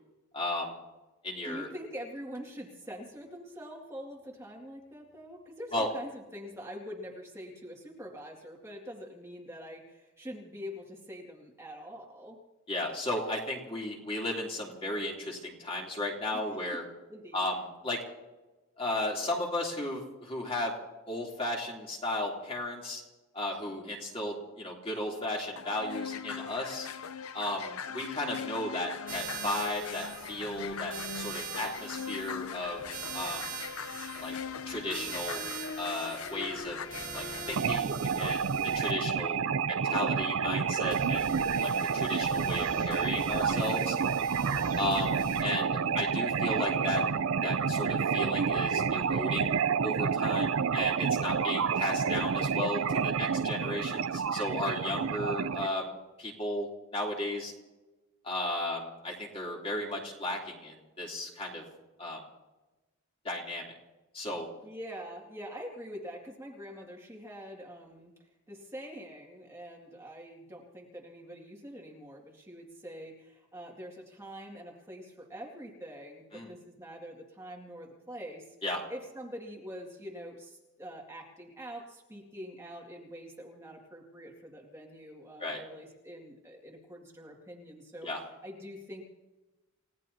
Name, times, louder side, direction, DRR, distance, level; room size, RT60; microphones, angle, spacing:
voice 1, 0.3-0.7 1.2-1.7 5.7-5.9 12.7-16.8 17.3-18.0 18.8-20.7 21.1-23.0 23.3-26.9 27.3-32.8 33.1-33.5 34.2-34.3 34.7-35.4 35.8-36.8 37.1-38.4 38.7-39.4 39.7-41.3 41.6-44.0 44.8-47.0 47.4-55.9 56.2-57.5 58.2-61.6 62.0-62.2 63.2-63.7 64.1-64.5 76.3-76.5 78.6-78.8 85.4-85.6 88.0-88.2, left 1 dB, 25° left, -2 dB, 3.2 m, -34 dB
voice 2, 1.4-12.4 16.3-16.4 16.7-16.8 17.1-17.4 23.7-23.9 38.5-38.8 44.5-44.7 64.6-78.6 78.9-89.0, equal, 15° right, -2 dB, 2.1 m, -45 dB
sound 1, 25.6-37.5, left 6 dB, 90° left, 0.7 m, -40 dB
sound 2, 29.1-38.9 40.9-45.4, right 7 dB, 40° right, 0.9 m, -42 dB
sound 3, 37.6-55.7, right 6 dB, 75° right, 0.5 m, -29 dB
30.0 x 17.0 x 2.8 m, 1.1 s
head